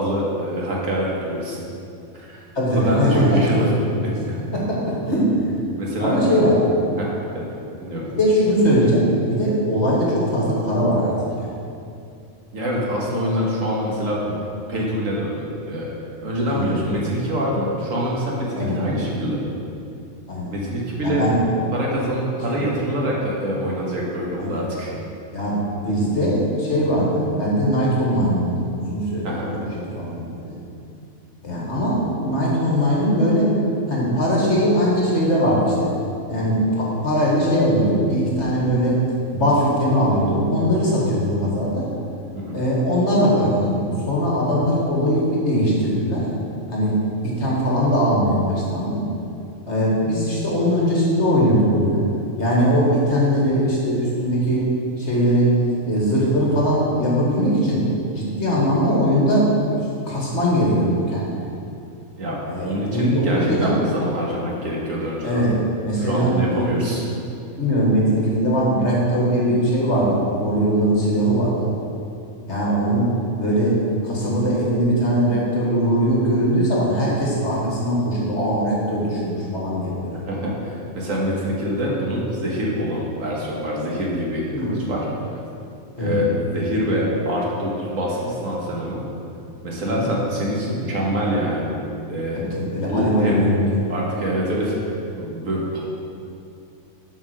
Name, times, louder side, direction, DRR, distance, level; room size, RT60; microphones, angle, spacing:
voice 1, 0.0-1.6 2.1-2.4 2.7-3.7 4.0-4.4 5.8-6.5 7.0-7.1 7.3-7.4 7.8-8.0 12.5-14.2 14.7-15.9 16.2-19.4 20.5-21.2 21.7-24.9 29.2-29.5 42.4-42.6 62.2-65.4 66.0-67.0 80.1-85.1 86.0-89.0 89.6-91.8 92.1-92.4 92.7-93.4 93.9-95.8, equal, 70° right, -4 dB, 1.9 m, -25 dB
voice 2, 2.6-3.6 3.9-4.1 4.4-5.3 6.0-6.6 7.9-11.1 14.2-14.3 16.5-16.8 18.6-18.8 20.3-20.5 21.0-21.4 24.4-24.5 25.3-30.6 31.4-33.5 33.9-35.9 36.3-39.0 39.3-41.9 42.5-46.3 46.7-47.0 47.2-49.0 49.7-52.0 52.4-54.7 55.0-55.5 55.9-57.8 58.1-59.5 60.1-61.2 62.5-63.8 65.2-65.5 65.8-66.8 67.6-71.7 72.5-73.1 73.4-80.2 84.5-84.8 86.0-86.2 89.9-90.1 92.4-93.7 93.9-94.0, equal, 55° left, -4 dB, 1.9 m, -20 dB
7.4 x 5.3 x 6.4 m, 2.6 s
omnidirectional pair, 1.4 m